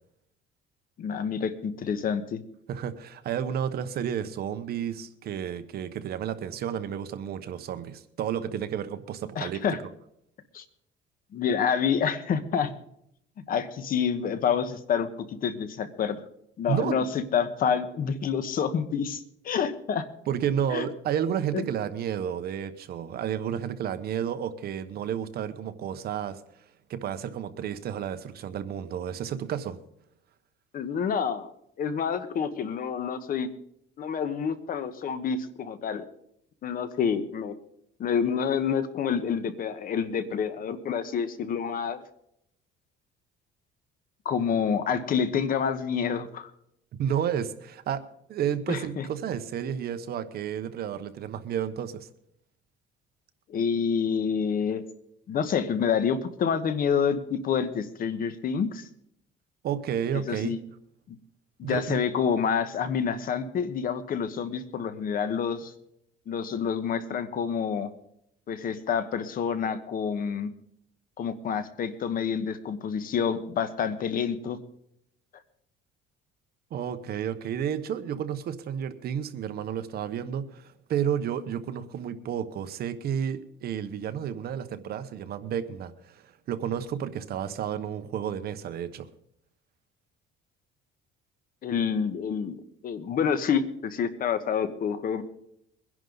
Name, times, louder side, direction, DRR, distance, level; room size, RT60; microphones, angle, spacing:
voice 1, 1.0-2.4 9.3-9.8 10.5-10.6 11.3-12.7 13.5-16.2 16.6-20.0 20.7-20.9 21.5-21.6 30.7-31.5 31.8-33.5 34.0-36.0 36.6-37.5 38.0-42.0 44.2-46.5 48.7-49.0 53.5-54.8 55.3-58.9 60.1-60.6 61.1-61.2 61.7-65.7 66.3-67.9 68.5-70.5 71.2-74.6 91.6-95.2, left 7 dB, 45° left, 11 dB, 1.3 m, -28 dB
voice 2, 2.7-9.6 16.7-17.1 20.3-26.4 26.9-29.8 47.0-48.0 48.3-52.1 59.6-60.5 61.6-62.0 76.7-89.1, right 9 dB, 50° right, 11 dB, 1.1 m, -31 dB
22.5 x 11.0 x 4.0 m, 0.75 s
cardioid pair, 145°, 20 cm